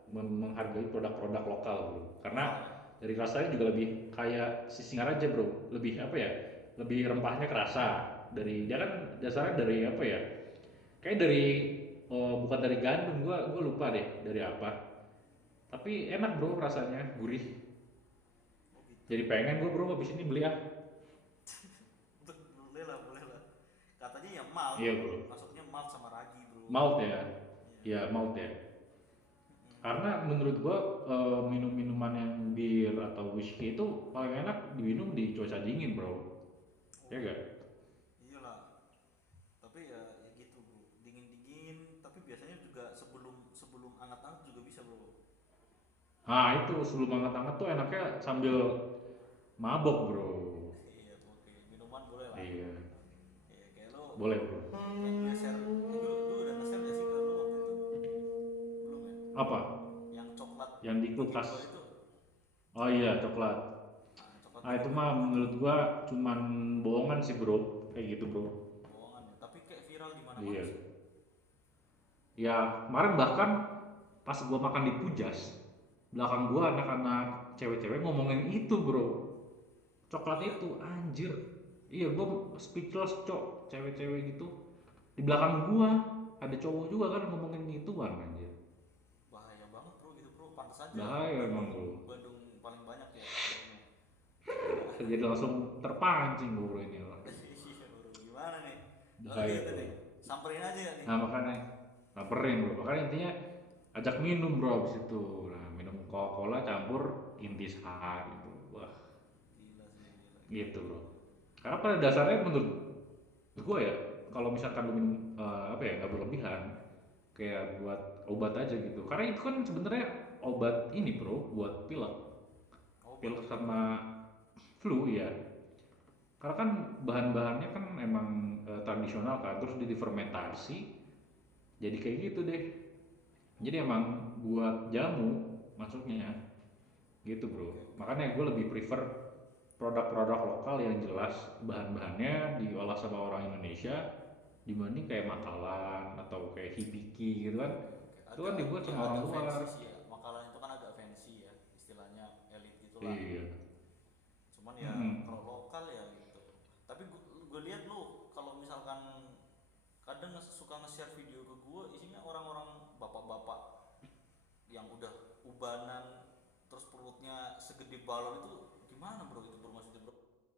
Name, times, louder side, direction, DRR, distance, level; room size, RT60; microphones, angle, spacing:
voice 1, 0.1-2.5 3.0-6.5 6.8-10.4 11.0-11.8 12.1-14.8 15.7-17.6 19.1-20.7 24.8-25.0 26.7-27.3 27.8-28.6 29.8-36.3 37.1-37.5 46.2-48.9 49.6-50.7 52.4-52.8 54.2-54.7 59.3-59.8 60.8-61.5 62.7-63.7 64.6-68.6 70.4-70.7 72.4-73.7 74.3-75.5 76.1-79.2 80.1-81.4 81.9-84.6 85.2-86.1 86.4-88.5 90.9-91.9 93.2-93.6 94.4-97.3 99.2-99.9 101.1-101.6 102.2-103.5 103.9-109.0 110.5-111.1 111.6-112.8 113.6-116.8 117.4-122.2 123.2-124.0 124.6-125.4 126.4-130.9 131.8-132.7 133.6-135.5 135.8-136.4 137.2-139.2 139.8-144.1 144.7-147.8 148.4-149.7 153.0-153.4 154.8-155.2, left 1 dB, ahead, -1 dB, 1.2 m, -34 dB
voice 2, 2.3-2.7 18.7-19.3 21.5-21.9 22.1-24.9 25.3-26.8 27.6-27.9 29.5-29.9 36.9-37.4 38.2-38.7 39.6-45.1 50.7-54.2 55.0-57.8 58.8-59.2 60.1-60.8 61.2-61.9 64.2-65.5 68.8-70.8 80.3-80.6 89.3-93.8 94.5-95.3 97.2-99.9 100.2-101.1 102.2-102.3 107.5-111.7 120.4-120.6 121.2-121.5 121.9-122.0 123.0-123.8 133.6-134.5 137.5-138.2 146.8-146.9 147.3-153.2 154.5-156.6 156.9-159.4 160.0-163.9 164.7-166.3 166.7-170.1, left 4 dB, 30° left, 3 dB, 1.6 m, -50 dB
sound 1, 54.7-60.6, left 3 dB, 45° left, 2.1 m, -38 dB
9.8 x 6.3 x 8.6 m, 1.2 s
figure-of-eight pair, 80°, 9 cm